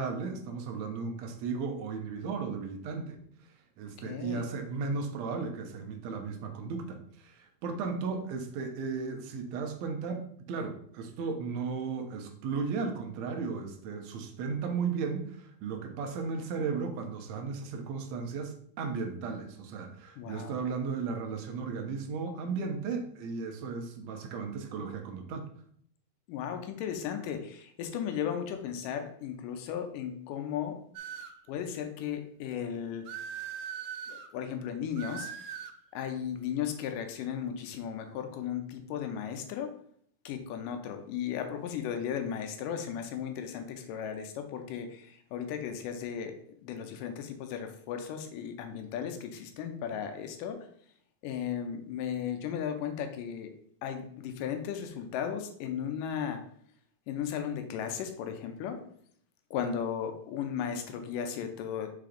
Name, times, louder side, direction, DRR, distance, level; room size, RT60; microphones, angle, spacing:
voice 1, 0.0-25.5, right 5 dB, 70° right, 5 dB, 1.9 m, -35 dB
voice 2, 4.0-4.5 20.2-20.5 26.3-30.8 31.5-33.1 34.1-35.3 35.9-39.7 40.3-46.4 46.6-50.7 51.2-53.5 53.8-56.4 57.1-58.8 59.5-61.9, left 8 dB, 90° left, 6 dB, 2.3 m, -35 dB
sound 1, 31.0-31.4 33.1-34.3 35.0-35.8, right 8 dB, 85° right, 2.3 m, -40 dB
5.8 x 3.7 x 5.1 m, 0.62 s
omnidirectional pair, 3.8 m